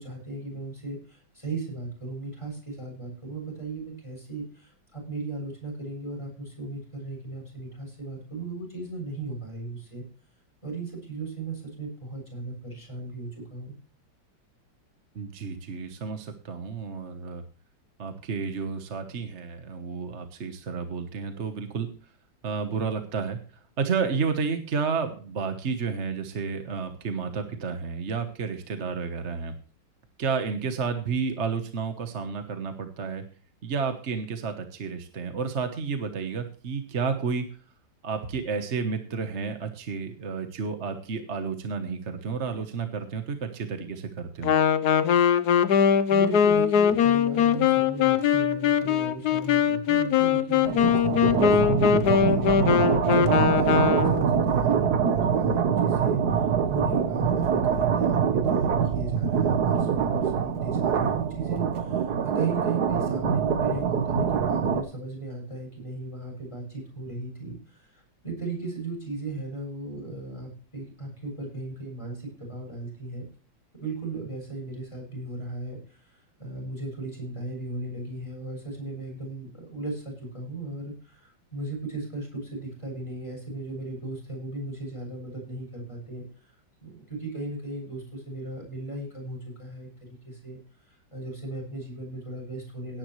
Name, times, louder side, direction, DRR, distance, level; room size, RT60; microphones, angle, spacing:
voice 1, 0.0-10.0 10.6-13.8 46.1-73.2 73.7-86.2 86.8-90.6 90.9-93.0, right 2 dB, 15° left, -1 dB, 7.3 m, -36 dB
voice 2, 15.1-17.4 18.0-21.9 22.4-23.4 23.8-29.5 30.2-33.2 33.6-37.4 38.0-44.5, right 5 dB, 40° right, 7 dB, 1.3 m, -31 dB
Wind instrument woodwind instrument, 44.4-54.3, left 8 dB, 60° left, 1.2 m, -22 dB
lastra percussion thunder, 50.6-64.8, right 7 dB, 60° right, 1.6 m, -24 dB
17.0 x 10.5 x 3.2 m, 0.39 s
omnidirectional pair, 2.1 m